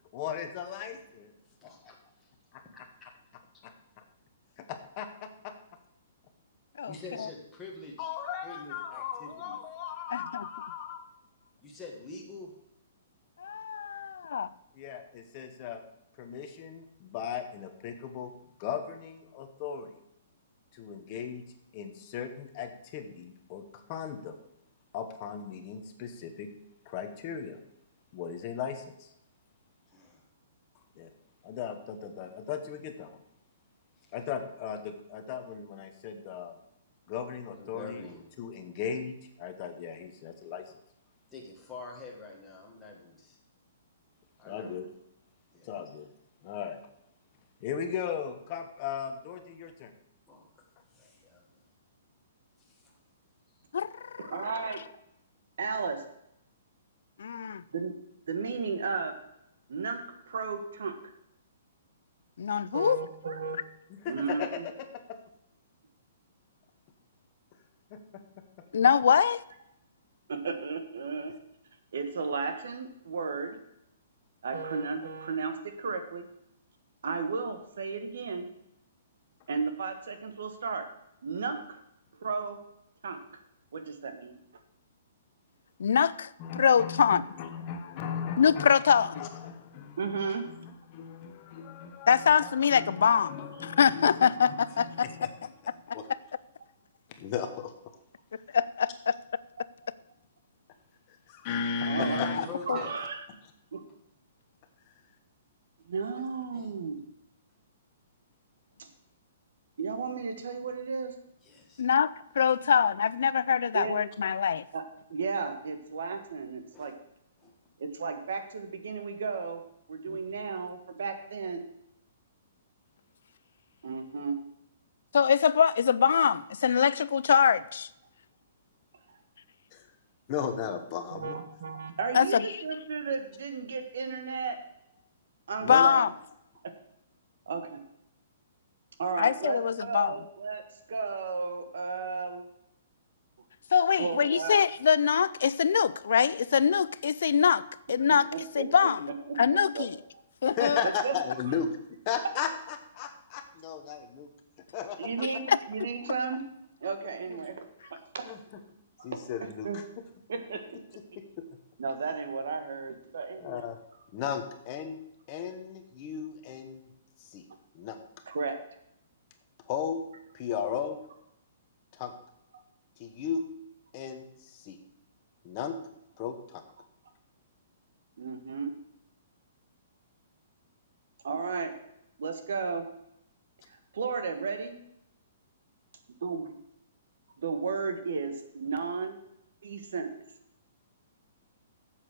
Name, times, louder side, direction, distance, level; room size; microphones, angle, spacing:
voice 1, 0.1-1.3 2.5-2.6 3.6-4.0 4.6-5.5 8.0-11.0 14.7-15.8 16.2-18.3 18.6-19.9 20.7-21.4 21.7-24.4 24.9-26.5 26.8-27.6 28.1-29.1 31.0-31.1 31.4-33.2 34.1-36.6 37.1-38.0 38.4-40.7 44.5-44.9 45.6-46.1 46.4-46.8 47.6-49.9 64.0-65.2 67.9-68.2 86.4-96.1 97.2-97.7 101.3-102.5 120.1-120.2 129.7-129.9 130.3-131.3 135.6-135.9 150.6-151.7 152.1-154.3 154.7-155.0 157.3-157.5 158.2-158.4 159.0-159.8 161.2-161.5 163.4-163.8 164.1-165.0 165.3-166.9 167.2-167.4 167.7-168.0 169.7-170.0 170.3-171.0 171.9-172.1 173.0-173.5 173.9-174.8 175.4-175.8 176.2-176.6, left 7 dB, 25° left, 1.0 m, -36 dB
voice 2, 1.4-2.3 2.6-3.1 6.9-8.1 8.4-9.6 11.6-12.5 29.9-30.3 34.0-34.1 37.5-38.2 41.3-43.4 44.4-44.7 45.5-45.9 50.3-50.6 50.9-51.5 52.6-52.9 102.0-103.0 106.5-106.7 111.4-111.8 116.7-116.9 117.4-117.5, left 3 dB, 5° left, 1.6 m, -46 dB
voice 3, 10.1-10.4 13.4-14.5 53.7-54.2 57.2-57.6 62.4-63.0 68.7-69.4 85.8-86.3 86.5-87.2 88.4-89.2 92.1-93.4 93.6-95.1 95.9-96.0 98.5-99.1 102.7-102.8 111.8-114.6 125.1-127.9 132.1-132.4 135.7-136.1 139.2-140.1 143.7-147.6 147.9-148.3 148.6-149.1 149.4-150.0 150.4-150.8 155.5-155.6, left 7 dB, 65° left, 0.4 m, -24 dB
voice 4, 54.2-54.8 55.6-56.0 57.7-57.9 58.3-59.2 59.7-61.0 62.7-63.6 64.1-64.6 70.3-71.3 71.9-73.6 74.4-76.3 77.0-78.5 79.5-80.9 81.2-81.8 82.2-82.6 83.0-83.2 83.7-84.4 90.0-90.5 101.8-102.2 102.7-103.2 103.7-103.8 105.8-107.0 109.8-111.1 113.7-114.0 114.7-114.8 115.1-116.9 117.8-119.6 119.9-121.6 123.8-124.4 131.1-134.6 135.5-136.0 136.6-136.7 137.5-137.8 139.0-142.4 144.0-144.6 148.1-149.9 151.0-151.1 155.0-156.5 156.8-158.3 159.0-159.2 159.6-159.8 160.3-160.8 161.8-163.7 168.3-168.6 178.2-178.7 181.2-181.7 182.2-182.9 183.7-184.8 186.2-186.5 187.4-189.2 189.6-190.2, right 5 dB, 65° right, 1.6 m, -34 dB
8.2 x 7.4 x 6.6 m
hypercardioid pair, 180°, 0 cm